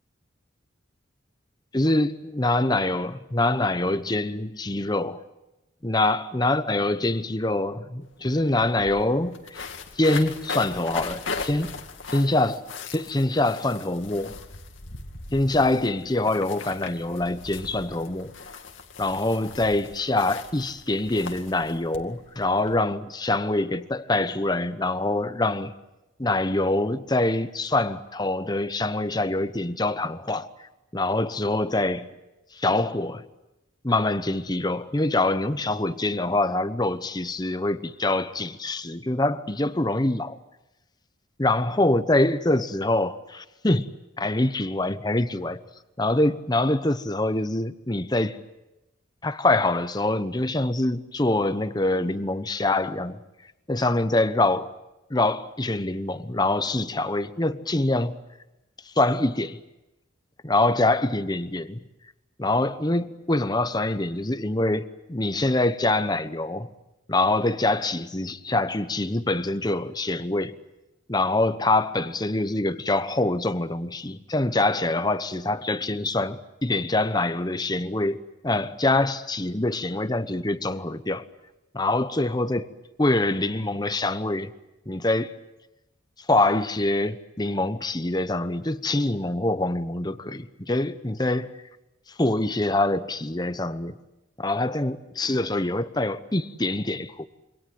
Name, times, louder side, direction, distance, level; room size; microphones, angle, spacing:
voice 1, 1.7-5.2 5.8-9.7 10.0-11.8 12.1-12.6 12.9-14.4 15.3-18.3 19.0-25.7 26.2-30.5 30.9-32.1 32.6-33.3 33.8-40.4 41.4-43.8 44.2-45.6 46.0-48.4 49.2-53.2 53.7-54.7 55.1-58.2 59.0-59.6 60.4-61.8 62.4-66.7 67.1-70.5 71.1-81.3 81.7-82.7 83.0-84.5 84.9-85.3 86.3-91.5 92.2-94.0 94.4-97.3, left 2 dB, 20° left, 1.0 m, -25 dB
sound 1, 8.0-8.1 8.3-22.8, left 4 dB, 85° left, 2.3 m, -39 dB
27.0 x 25.0 x 7.8 m
head